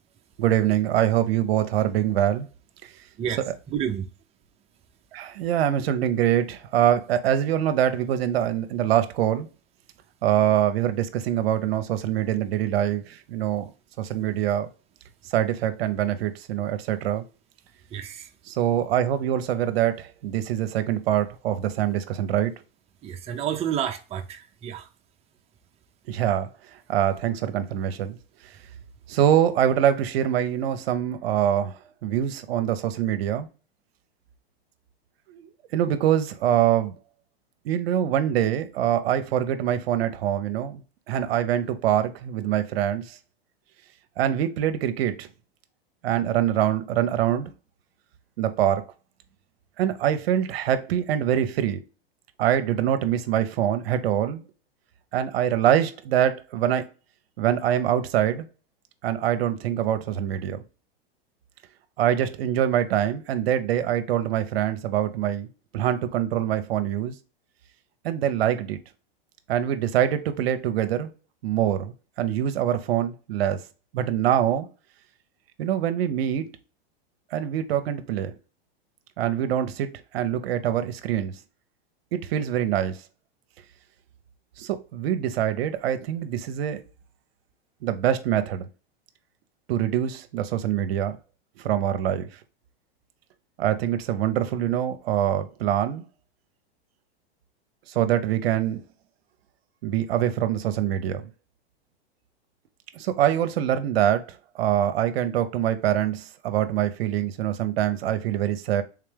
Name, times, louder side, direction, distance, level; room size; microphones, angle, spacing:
voice 1, 0.4-2.5 2.8-2.9 5.1-9.5 10.2-13.7 14.0-14.7 15.2-17.2 18.5-22.5 26.1-28.2 29.1-33.5 35.3-36.9 37.6-40.8 41.1-43.2 44.2-45.3 46.0-47.5 48.4-48.8 49.8-51.8 52.4-54.4 55.1-56.8 57.4-58.5 59.0-60.6 62.0-65.5 65.7-67.1 68.0-68.8 69.5-71.1 71.4-73.6 73.9-74.7 75.6-76.5 77.3-78.3 79.2-81.3 82.1-83.0 84.6-86.8 87.8-88.7 89.7-91.2 91.6-92.3 93.6-96.0 97.9-98.8 99.8-101.3 102.9-108.8, right 11 dB, 75° right, 0.6 m, -24 dB
voice 2, 3.7-4.0 17.9-18.3 23.0-24.9, right 9 dB, 20° right, 0.5 m, -30 dB
3.5 x 3.3 x 3.3 m
hypercardioid pair, 125°, 30 cm